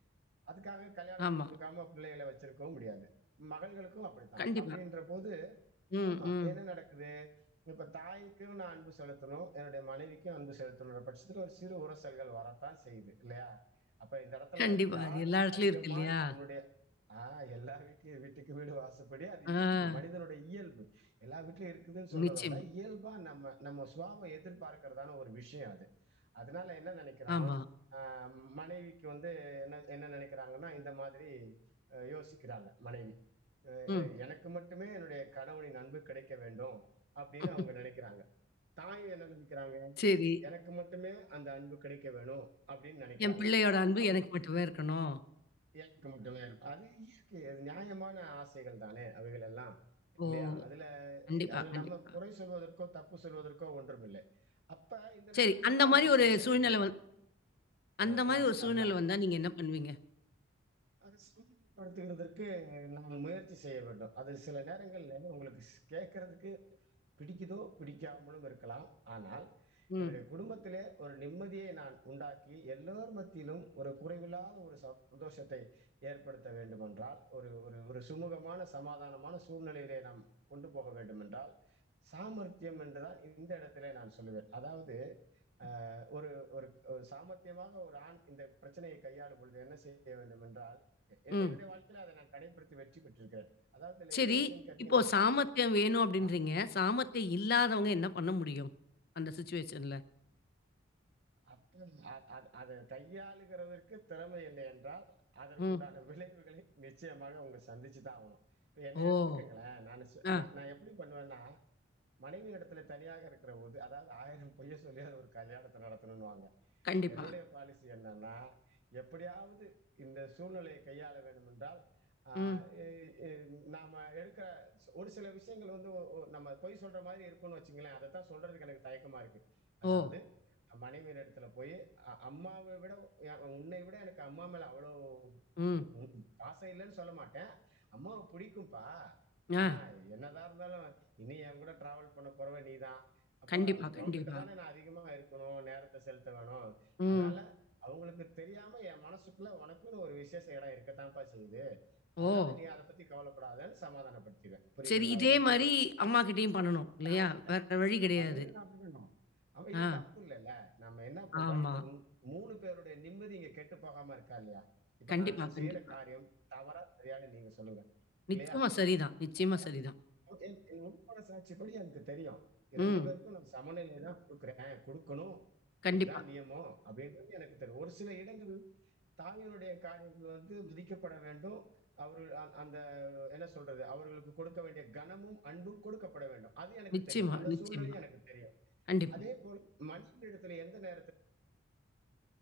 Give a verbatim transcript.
அதுக்காக கல்யாணம் ஆமா. குடுக்காம பிள்ளைகள வச்சிருக்கவும் முடியாது. மகன்களுக்கும் அப்படித்தான். கண்டிப்பா. அப்படின்றபோது ம், ஆமா ம். என்ன நடக்குது? இப்ப தாய்க்கும் நான் அன்பு செலுத்தணும். என்னுடைய மனைவிக்கும் அன்பு செலுத்தணுன்ற பட்சத்துல ஒரு சிறு உரசல்கள் வரத்தான் செய்யுது. இல்லையா? அப்ப இந்த இடத்துல வந்து கண்டிப்பா. அது யார் எல்லா இடத்துலயும் இருக்கு முக்கியமா? இல்லையா? நம்முடைய ஆ எல்லார் வீட்லயும் வீட்டுக்கு வீடு வாசப்படி அது இருக்குது. ஆ. மனிதனுடைய இயல்பு. எல்லா வீட்லயும் இருக்குதுன்னு சொல்ல வரல. நிச்சயமா. இயல்பா நம்ம நம்ம சுபாவம் எதிர்பார்க்கிறதான ஒரு விஷயம் அது. அதனால என்ன நெனைக்கிறான், ஆமா. அ மனைவிக்கு வந்து என்ன என்ன நெனைக்கிறாங்கன்னா, இந்த மாதிரி அ யோசிக்கிறாங்க மனைவி. அ எ ம். எனக்கு மட்டுமே என்னுடைய கணவனின் அன்பு கிடைக்க வேண்டும், அப்படின்னு அவங்க நெனைக்கிறாங்க. தாயும் என்ன நெனைக்கிறாங்க, சரி. எனக்கு மட்டுமே அந்த அன்பு கிடைக்க வேணும் அப்படின்னு என் நெனைக்கிறாங்க. பிள்ளையோட அன்பு அப்ப எனக்கு மட்டுமே இருக்கணும். எனக்கு மட்டுமே இருக்கும். அது இயற்கை. அது நியாயமான ஆசைகள் தானே அவைகள் எல்லாம். ஓ! இல்லையா? அதுல கண்டிப்பா, அதுல நம்ம கண்டிப்பா. குறை சொல்வதற்கோ, தப்பு சொல்வதற்கோ ஒன்றுமில்லை. அப்ப இந்த சரி. இடத்துல அந்த என்ன மாரி ஒரு நடக்குது? சூழ்நிலை வந் அ, அந்த அ, மாரி ஒரு சூழ்நிலை அதுதான். வந்தா நீங்க என்ன பண்ணுவீங்க? அத சமன்படுத்துகிறதற்கு நம்ம முயற்சி செய்ய வேண்டும். அது சில நேரங்கள்ல உங்களுக்கு ஸ் கேட்கறதுக்கு பிடிக்குதோ, பிடிக்காமலும் இருக்கலாம். ஆனால், என்னுடைய ம். குடும்பத்திலே ஒரு நிம்மதியை நான் உண்டாக்கி, எல்லோர் மத்தியிலும் ஒரு குறைவில்லாத ஒரு சந்தோஷத்தை ஏற்படுத்த வேண்டுமென்றால், ஒரு ஒரு ஒரு சுமூகமான, சமாதானமான சூழ்நிலையிலே நாம் கொண்டு போக வேண்டுமென்றால், சாமர்த்தியம் என்று தான் இந்த இடத்திலே நான் சொல்லுவேன். அதாவது அ ஒரு ஒரு ஒரு சாமர்த்தியமாக ஒரு ஆண் இந்த பிரச்சனையை கையாளும் பொழுது என்ன செய்ய வேண்டும் என்றால், எ என்னுடைய ம். வாழ்க்கையில அதை நான் கடைபிடித்து வெற்றி பெற்றிருக்கிறேன். அதாவது இதுல சரி. யோசியும் இப்போ கட்டியும் சாமர்த்தியம் வேணும் ஆ. அப்படின்றீங்க. சாமர்த்தியம் இல்லாதவங்க என்ன பண்ண முடியும்? அந்த சிச்சுவேஷன்ல? அப்ப அ அத அத கையாளுகிறதற்கு திறமை இல்லை என்றால், ம். அதற்குண்டான விளைவுகளை நிச்சயமாக அவங்க சந்திச்சு தான் ஆகணும். இப்ப ஓ! என்னைய எடுத்துக்கங்களேன். நானு ச ஆ. நான் நான் எப்படி பண்ணுவேன்னா, மனைவி இடத்துல தனியாக இருக்கிறபோது, அதாவது ஆயிரம் பொய்ய சொல்லியாவது ஒரு கல்யாணத்த நடத்தணுன்னுவாங்க. கண்டிப்பா. என்னுடைய பாலிசி என்னன்னா, எப்படியாவது இந்த சூழ்நிலையை கையாள வேண்டும் என்றால், ஆ ம். எ எ நாம எடுக்கிற ஒரு சில விஷயங்கள் வந்து ஒ ஒ நம்ம பொய் சொல்ற மாரி இருக்கும்னு வச்சுங்களேன். அதத்தான் சொல்றதுக்கு எனக்கு தயக்கமா இருக்கு. ஓ! அதாவது மனைவியின் இடத்துல போய் அ அம்மாவ விட ய உன்னை விட எனக்கு அம்மா மேல அவ்வளோ ம். ம் பாசம் இல்லன்னு சொல்ல மாட்டேன். அம்மாவ பிடிக்கும்பா. ஆ. ஆனா என்னதான் இருந்தாலும், இனி என் கூட டிராவல் பண்ண போறவ நீ தான். அப்ப கண்டிப்பா, உன்கிட்ட கண்டிப்பா. தானே நான் அதிகமா இருக்கணும், நேரத்த செலுத்த வேணும். அதனால ம். அவங்களுக்கு தெரியாம என் மனசுக்குள்ள உனக்குன்னு ஒரு விசேஷ இடம் இருக்கத்தான்ப்பா செய்யுது. ஓ! அதனால நீ அத பத்தி கவலைப்படாதன்னு சமாதானப்படுத்திருவேன். சரி. புரியுதுங்களா இதே உங்களுக்கு? மாரி அம்மாகிட்டயும் பண்ணணும். இல்லையா? தாய்கிட்ட. வேற வழி கிடையாது. அதேதான் பண்ணணும். அப்ப இது ஆ. தப்பு இல்லல்ல. நம்ம என்ன பண்றோம், ஆமா. இப்ப ம் மூணு பேருடைய நிம்மதி இங்க கெட்டு போகாம இருக்கா இல்லையா? இப்ப நான் கண்டிப்பா, நான் செய்யற கண்டிப்பா. காரியம் தவறா, சரியான்னு நீங்க சொல்லுங்க. இல்லையா? நிச்சயமா சரிதான், நிச்சயமா சரிதான். என் என் உள் மனசாட்சிப்படி எனக்கு தெரியும். ரெண்டு ம். பேருக்கும் நான் சமநிலை தான் குடுக்குறேன், குடுக்கணும். கண்டிப்பா. இதுதான் நியமம் அப்படின்றது எனக்கு தெரியும். ஒரு சில இடங்கள் தாயினுடைய காரியங்கள் வந்து விதிக்கப்பட வேண்டும். அவர்கள் அ அந்த என்ன சொல்றது? அவர்களுக்கு கொடுக்க வேண்டிய கனமும், அன்பும் கொடுக்கப்பட வேண்டும். அது எனக்கு தெரியும். நிச்சயமா, அந்த நிச்சயமா. சூழ்நிலையும் எனக்கு தெரியும். கண்டிப்பா. அதேபோல் மனைவி இடத்துல எந்த நேரத்துல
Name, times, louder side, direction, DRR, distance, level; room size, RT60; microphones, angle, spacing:
voice 1, 0.5-3.1 3.4-5.6 6.0-7.3 7.7-13.6 14.0-16.7 17.1-27.6 27.9-31.6 31.9-33.2 33.6-36.8 37.2-38.2 38.8-40.0 40.4-43.5 44.0-44.2 45.7-49.8 50.2-54.2 54.7-56.9 58.0-58.9 61.0-66.8 67.2-85.2 85.6-90.8 91.1-93.5 93.7-95.1 96.1-96.3 101.5-105.1 105.3-108.4 108.8-111.6 112.2-116.5 117.1-121.8 122.2-129.4 129.8-130.3 130.7-135.4 135.7-139.2 139.5-143.1 143.4-147.5 147.8-151.8 152.2-155.7 157.0-157.6 158.1-159.1 159.5-164.6 165.0-167.8 168.3-168.7 169.4-169.7 170.3-172.4 172.7-175.4 175.9-178.6 179.2-181.7 182.0-188.5 189.1-191.1, right 3 dB, 55° right, 5 dB, 0.7 m, -47 dB
voice 2, 4.4-4.8 5.9-6.5 14.6-16.3 19.5-20.0 22.1-22.6 27.3-27.6 33.9-34.1 40.0-40.4 43.2-45.2 50.2-50.6 51.3-51.9 55.3-56.9 58.0-60.0 69.9-70.1 91.3-91.6 94.1-94.5 94.8-98.7 99.2-100.0 105.6-105.8 109.0-109.4 110.2-110.4 116.8-117.3 122.3-122.6 129.8-130.1 135.6-135.8 139.5-139.8 143.5-144.4 147.0-147.3 152.2-152.6 154.9-158.4 159.7-160.0 161.3-161.8 165.1-165.7 168.3-169.9 172.8-173.1 175.8-176.1 186.9-187.9 188.9-189.1, left 4 dB, 50° left, 15 dB, 0.6 m, -31 dB
19.5 x 6.9 x 6.2 m, 0.76 s
head